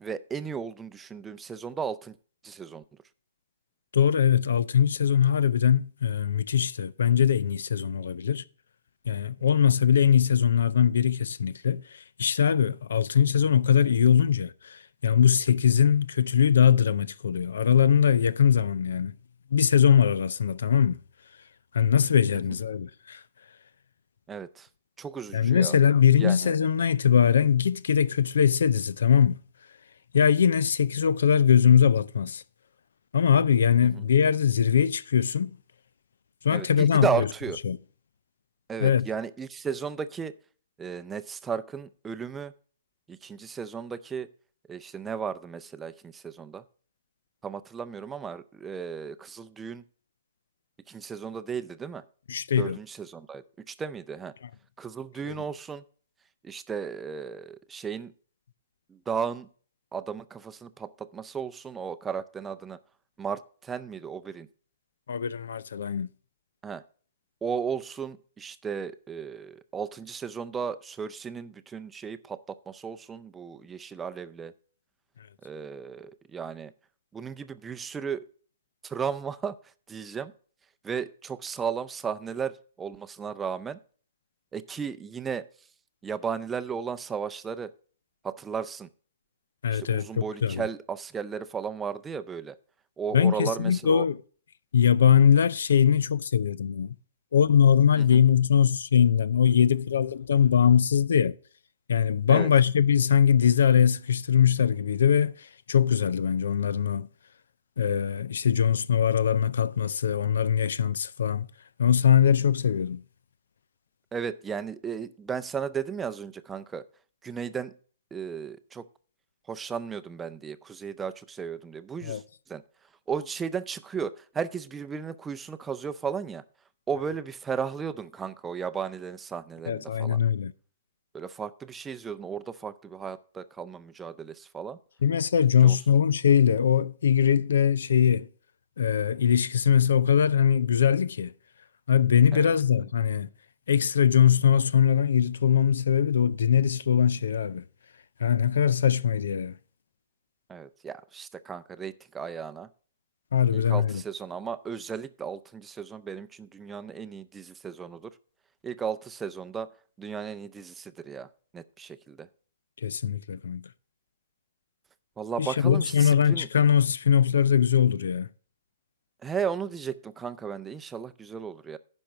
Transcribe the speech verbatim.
ve en iyi olduğunu düşündüğüm sezonda altıncı sezondur. Doğru, evet, altıncı sezon harbiden e, müthişti. Bence de en iyi sezon olabilir. Yani olmasa bile en iyi sezonlardan biri kesinlikle. İşte abi altıncı sezon o kadar iyi olunca yani bu sekizin kötülüğü daha dramatik oluyor. Aralarında yakın zaman yani. Bir sezon var arasında, tamam mı? Hani nasıl Hı becerdiniz hı. abi? Evet. Çok Yani üzücü ya. mesela birinci Yani sezondan itibaren gitgide kötüleşse dizi, tamam mı? Ya yine sekiz o kadar gözümüze batmaz. Ama abi hı yani hı. bir yerde zirveye çıkıyorsun. Sonra Evet, tepeden gitgide atlıyorsun artıyor. aşağı. Evet, Evet. yani ilk sezondaki e, Ned Stark'ın ölümü, ikinci sezondaki e, işte ne vardı mesela ikinci sezonda? Tam hatırlamıyorum ama e, Kızıl Düğün ikinci sezonda değildi değil mi? Üçteydi. Dördüncü sezondaydı. Üçte miydi? He. Kızıl Düğün olsun. İşte e, şeyin dağın adamın kafasını patlatması olsun. O karakterin adını Marten miydi? Oberyn. Haberim var tabii, aynen. He. O olsun işte e, altıncı sezonda Cersei'nin bütün şeyi patlatması olsun bu yeşil alevle. Evet. E, yani bunun gibi bir sürü travma diyeceğim ve çok sağlam sahneler olmasına rağmen e ki yine yabanilerle olan savaşları hatırlarsın. İşte Evet, evet, uzun çok boylu güzeldi. kel askerleri falan vardı ya böyle. O Ben oralar kesinlikle mesela o o yabaniler şeyini çok seviyordum ya. O hı normal hı, Game of Thrones şeyinden, o yedi krallıktan bağımsızdı ya. Yani evet. bambaşka bir sanki dizi araya sıkıştırmışlar gibiydi ve çok güzeldi bence onların o e, işte Jon Snow aralarına katması, onların yaşantısı falan. Ben o sahneleri çok seviyordum. Evet yani e, ben sana dedim ya az önce kanka. Güneyden e, çok hoşlanmıyordum ben diye. Kuzeyi daha çok seviyordum diye. Bu Evet. yüzden o şeyden çıkıyor. Herkes birbirinin kuyusunu kazıyor falan ya. O böyle bir ferahlıyordun kanka o yabanilerin Evet, sahnelerinde aynen falan. öyle. Böyle farklı bir şey izliyordun. Orada farklı bir hayatta kalma mücadelesi falan. Ki mesela Jon Jon Snow. Snow'un şeyiyle o Ygritte'le şeyi e, ilişkisi mesela o kadar hani güzeldi ki. Abi beni Evet. biraz da hani ekstra Jon Snow'a sonradan irrit olmamın sebebi de o Daenerys'le olan şey abi. Ya ne kadar saçmaydı ya. Evet. Ya işte kanka reyting ayağına. İlk Harbiden altı öyle. sezon ama özellikle altıncı sezon benim için dünyanın en iyi dizi sezonudur. İlk altı sezonda dünyanın en iyi dizisidir ya net bir şekilde. Kesinlikle kanka. Vallahi İnşallah bakalım işte sonradan spin çıkan o spin-off'lar da güzel olur ya. he onu diyecektim kanka ben de. İnşallah güzel olur ya.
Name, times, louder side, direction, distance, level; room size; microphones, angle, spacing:
voice 1, 0.0-2.1 2.4-2.8 24.3-24.7 25.0-25.8 26.2-26.5 36.5-37.6 38.7-40.3 40.8-42.5 43.2-44.3 44.7-46.6 47.4-49.8 50.9-52.0 52.6-53.4 53.8-54.3 54.8-55.8 56.4-58.1 59.1-59.5 59.9-62.8 63.2-63.4 63.7-64.5 66.6-66.8 67.4-72.4 72.7-74.5 75.4-76.7 77.1-78.2 78.8-79.5 79.9-80.3 80.8-82.5 82.8-83.8 84.5-85.4 86.0-87.7 88.2-88.9 89.7-92.5 93.0-94.1 98.0-98.2 102.3-102.5 114.1-116.8 117.2-117.7 118.1-118.8 119.5-122.2 122.5-122.6 123.1-126.4 126.9-130.2 131.1-134.8 135.6-135.8 142.3-142.5 150.5-152.7 153.5-158.0 158.6-159.7 160.0-161.3 161.5-162.3 165.2-166.5 169.2-171.8, right 6 dB, 15° right, 0.5 m, -34 dB
voice 2, 3.9-8.4 9.1-11.8 12.2-19.1 19.5-21.0 21.7-23.2 25.3-29.4 30.1-32.4 33.1-35.5 36.4-37.3 37.6-37.8 38.8-39.1 52.3-52.8 54.4-54.5 55.2-55.4 65.1-66.1 89.6-90.7 93.1-94.2 94.7-96.9 97.3-101.4 101.9-105.3 105.7-107.1 107.8-111.5 111.8-113.0 122.0-122.2 129.7-130.5 135.0-138.3 138.8-141.3 141.9-143.3 143.7-147.6 148.2-149.6 153.3-154.0 162.8-163.7 165.4-168.3, left 8 dB, 75° left, 0.4 m, -22 dB
10.0 x 5.4 x 5.9 m
hypercardioid pair, 140°, 0 cm